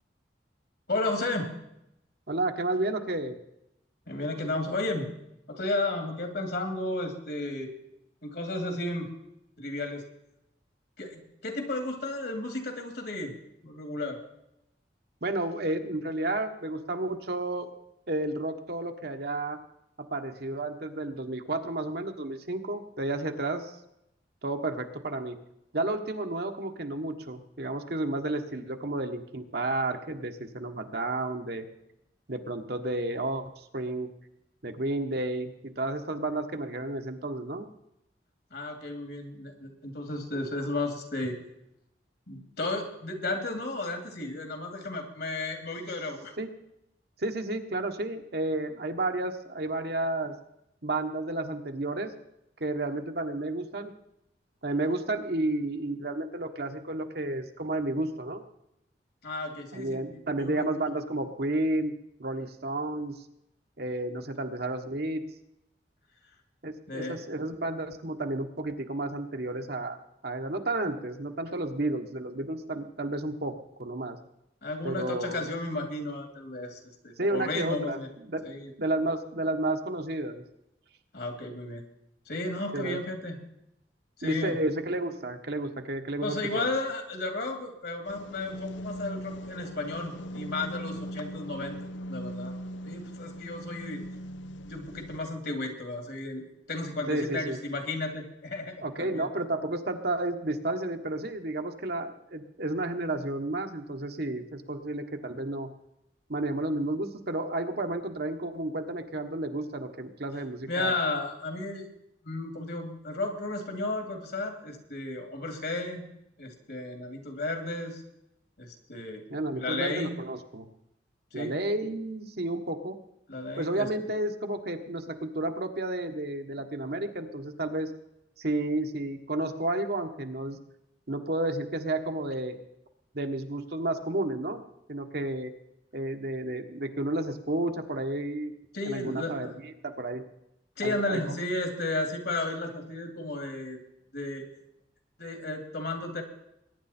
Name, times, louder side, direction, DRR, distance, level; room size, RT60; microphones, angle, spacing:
voice 1, 0.9-1.5 4.1-5.1 5.5-7.7 8.2-9.1 9.6-10.0 11.0-13.3 13.6-14.2 38.5-41.4 42.3-46.3 59.2-60.7 66.9-67.2 74.6-78.1 78.4-78.7 81.1-81.8 82.3-83.4 84.2-84.6 86.2-91.8 92.1-92.5 92.8-94.0 94.6-99.3 110.6-111.8 112.2-116.0 116.4-118.0 118.6-119.2 119.6-120.1 121.3-121.5 123.3-123.9 138.7-139.5 140.8-143.8 144.1-144.4 145.2-146.2, left 2 dB, 60° left, 4 dB, 2.6 m, -33 dB
voice 2, 2.3-3.4 15.2-17.7 18.1-19.6 20.1-23.7 24.4-25.4 25.7-31.6 32.3-34.1 34.6-37.7 46.4-46.5 47.2-50.3 50.8-52.1 52.6-53.9 54.6-58.4 59.7-61.9 62.2-63.2 63.8-65.2 66.6-70.0 70.2-74.2 74.8-75.4 77.2-78.4 78.8-80.4 82.7-83.0 84.2-86.7 97.1-97.6 98.8-105.7 106.3-111.0 119.3-120.7 121.3-123.0 123.6-127.9 128.4-130.6 131.1-132.6 133.1-134.6 134.9-135.5 135.9-138.5 138.8-140.2 140.8-141.4, right 2 dB, 60° right, 5 dB, 1.3 m, -31 dB
sound 1, 88.1-95.2, equal, 80° left, 0.7 m, -40 dB
21.5 x 10.0 x 4.3 m, 0.82 s
head